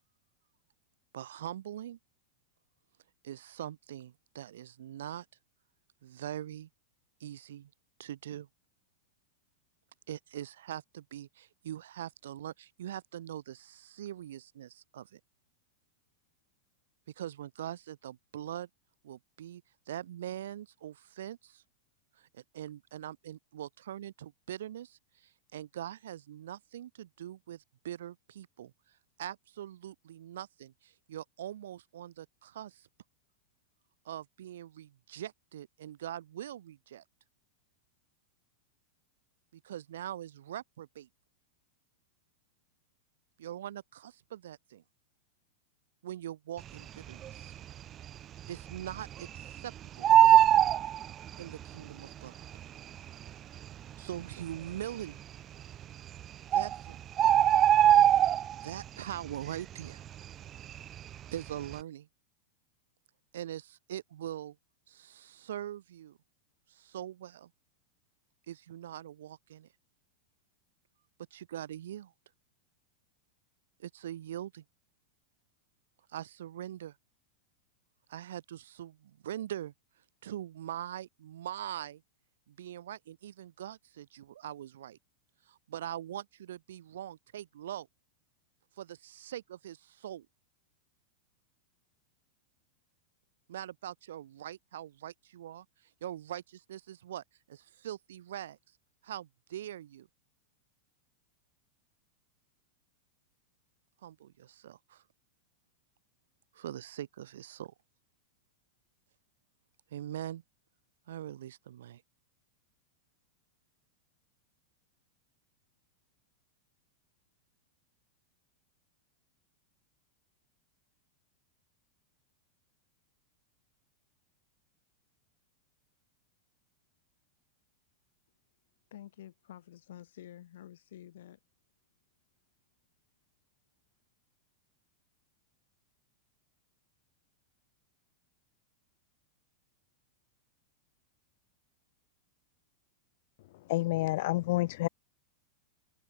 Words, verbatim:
But humbling is something that is not very easy to do. It is have to be, you have to learn, you have to know the seriousness of it. Because when God said the blood will be that man's offense and, and, and I'm in, will turn into bitterness, and God has nothing to do with bitter people. Absolutely nothing. You're almost on the cusp of being rejected, and God will reject. Because now is reprobate. You're on the cusp of that thing when you're walking bitterness. It's not acceptable in the kingdom of God. So humility, that, that power right there is a learning. And it's, it will serve you so well if you know how to walk in it. But you got to yield. It's a yielding. I surrender. I had to surrender to my, my being right. And even God said you, I was right. But I want you to be wrong. Take low for the sake of his soul. Not about your right, how right you are. Your righteousness is what? As filthy rags. How dare you? Humble yourself for the sake of his soul. Amen. I release the mic. Thank you, Prophetess Von Seer. I received that. Amen. I'm going to have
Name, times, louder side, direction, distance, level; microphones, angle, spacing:
voice 1, 1.1-2.0 3.2-5.2 6.0-6.7 7.2-7.7 8.0-8.5 10.1-15.2 17.2-18.7 19.0-21.6 22.2-28.7 29.2-32.9 34.0-37.0 39.5-41.1 43.4-44.8 46.0-47.5 48.5-50.1 51.4-52.4 54.0-55.2 56.5-57.0 58.6-60.1 61.3-62.1 63.3-64.6 64.9-66.2 66.7-67.5 68.5-69.7 71.3-72.1 73.8-74.6 76.1-77.0 78.1-79.7 80.2-82.0 82.5-85.0 85.5-87.9 88.8-90.3 93.5-95.6 96.0-98.6 99.0-100.1 104.0-105.0 106.5-107.7 109.9-110.4 111.1-112.0, right 11 dB, 85° right, 3.1 m, -42 dB
Bird, 47.1-47.7 48.0-48.1 48.4-49.6 49.8-51.7 52.5-52.6 53.3-53.4 53.6-53.7 54.3-54.8 55.7-55.8 56.2-56.3 56.5-58.8 59.1-59.5 59.8-61.1 61.5-61.7, right 11 dB, 25° right, 0.7 m, -22 dB
voice 2, 128.9-131.4, left 12 dB, 80° left, 7.3 m, -49 dB
voice 3, 143.7-144.9, left 18 dB, 60° left, 1.1 m, -28 dB
supercardioid pair, 145°, 0 cm